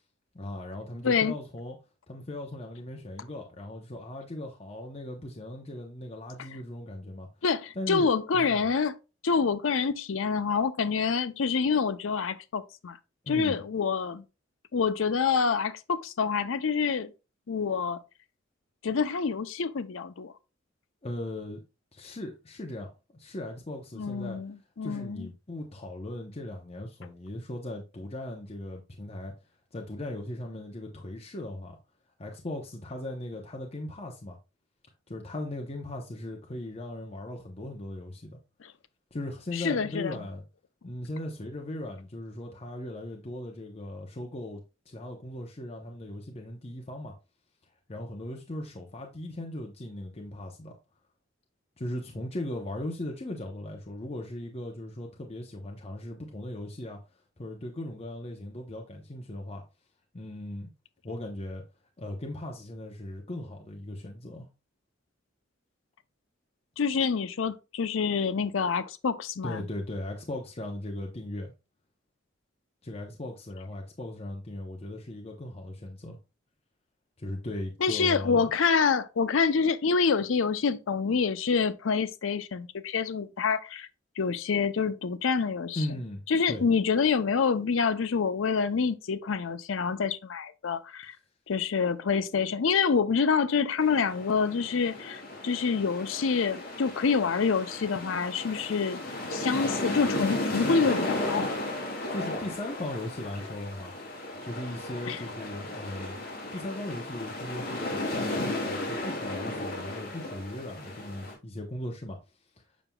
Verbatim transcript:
啊，然后他们就非对，要从他们非要从两个里面选一个，然后就说啊这个好，那个不行，这个那个垃圾，就这种感觉嘛。对，但是就我个嗯人，就我个人体验的话，我感觉就是因为我只有 Xbox 嘛，就是嗯我我觉得 Xbox 的话，它就是我觉得它游戏会比较多。呃是是这样，是 Xbox 现在嗯就是你嗯不讨论这两年索尼说在独占这个平台，在独占游戏上面的这个颓势的话，Xbox 它在那个它的 Game Pass 嘛，就是它的那个 Game Pass 是可以让人玩到很多很多的游戏的。就是现在是的，是的，微软，嗯，现在随着微软就是说它越来越多的这个收购其他的工作室，让他们的游戏变成第一方嘛，然后很多游戏都是首发第一天就进那个 Game Pass 的。就是从这个玩游戏的这个角度来说，如果是一个就是说特别喜欢尝试不同的游戏啊，或者对各种各样的类型都比较感兴趣的话，嗯，我感觉呃 Game Pass 现在是更好的一个选择。就是你说就是那个 Xbox 嘛，对对对，Xbox 上的这个订阅，这个 Xbox，然后 Xbox 上的订阅，我觉得是一个更好的选择，就是对一但是我个看，我看就是因为有些游戏等于也是 PlayStation，就 P S 五，它有些就是独占的游戏。嗯，就是对，你觉得有没有必要，就是我为了那几款游戏，然后再去买一个就是 PlayStation？因为我不知道，就是他们两个就是就是游戏就可以玩的游戏的话，是不是相似，就重复率会比较高？就是第三方游戏来说的话，就是一些就是呃第三方游戏因为是属在索尼，就不属于索尼的，不属于微软的这么一些工作室嘛，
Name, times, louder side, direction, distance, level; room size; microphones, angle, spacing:
voice 1, 0.3-1.8 2.1-7.3 7.7-8.1 8.3-8.7 13.2-13.6 21.0-21.6 21.9-24.4 24.8-29.3 29.7-31.8 32.2-34.4 35.1-38.4 39.1-40.4 40.8-47.1 47.9-50.7 51.8-57.0 57.4-59.6 60.1-60.7 61.0-61.6 62.0-64.5 69.4-71.5 72.8-76.2 77.2-78.5 85.7-86.2 86.5-86.6 102.1-103.9 104.4-106.2 106.5-112.2 112.6-112.7, left 1 dB, 30° left, 0.7 m, -38 dB
voice 2, 7.4-8.9 9.2-13.0 13.3-14.2 14.7-17.1 17.5-18.0 18.8-20.3 24.0-25.3 39.5-40.2 66.8-69.6 77.8-83.9 84.2-85.9 86.3-91.1 91.5-99.0 99.3-101.5 105.1-105.2, left 5 dB, 85° left, 0.5 m, -27 dB
sound 1, 93.8-111.3, left 1 dB, 50° left, 2.5 m, -34 dB
7.2 x 5.8 x 2.2 m
head